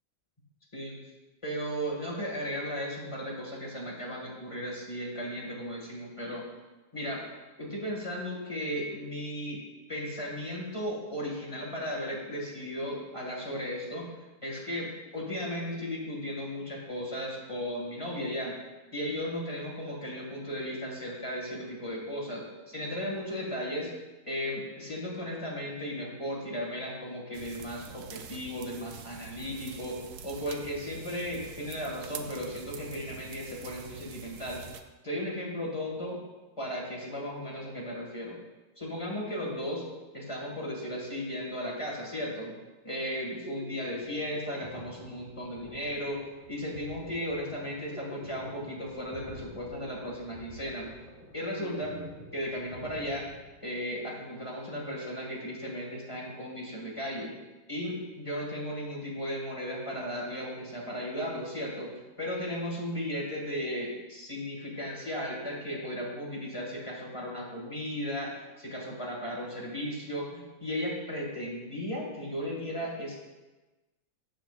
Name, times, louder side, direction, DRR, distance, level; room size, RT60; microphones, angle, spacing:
voice 1, 1.4-6.5 6.9-7.2 7.6-9.6 9.9-14.1 14.4-18.6 18.9-23.9 24.3-30.0 30.2-34.6 35.0-36.2 36.6-38.4 38.8-39.8 40.1-42.5 42.8-46.2 46.5-50.9 51.3-52.0 52.3-53.3 53.6-57.3 57.7-61.9 62.2-73.1, equal, 15° left, -3 dB, 1.8 m, -35 dB
sound 1, 27.3-34.8, right 7 dB, 70° right, 0.9 m, -46 dB
sound 2, 43.4-53.9, equal, 10° right, 1.0 m, -48 dB
12.5 x 7.6 x 2.5 m, 1.2 s
omnidirectional pair, 2.2 m